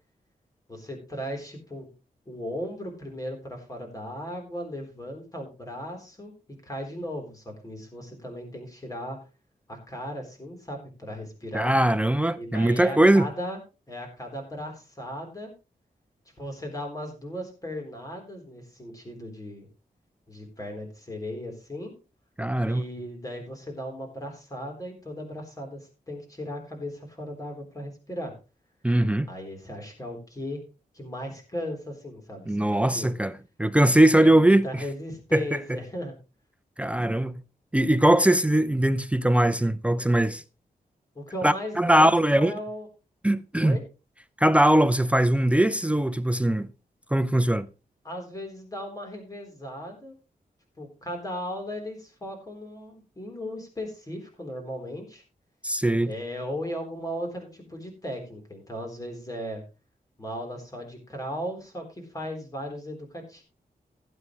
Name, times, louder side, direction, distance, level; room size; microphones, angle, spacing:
voice 1, 0.7-1.9 2.3-6.3 6.6-9.2 9.7-11.7 12.4-13.6 13.9-15.5 16.4-19.7 20.3-21.9 22.6-28.3 29.3-30.6 30.9-33.1 34.2-36.2 41.2-42.9 43.6-43.8 48.0-50.1 50.8-55.2 56.0-59.6 60.2-63.4, equal, 20° left, 3.9 m, -37 dB
voice 2, 11.5-13.3 22.4-22.8 28.8-29.3 32.5-33.3 33.6-34.8 35.3-35.4 36.8-37.4 37.7-40.4 41.4-42.5 43.2-43.8 44.4-46.7 47.1-47.7 55.6-56.1, right 1 dB, 10° right, 0.5 m, -21 dB
17.0 x 8.4 x 3.2 m
wide cardioid pair, 175°, 16 cm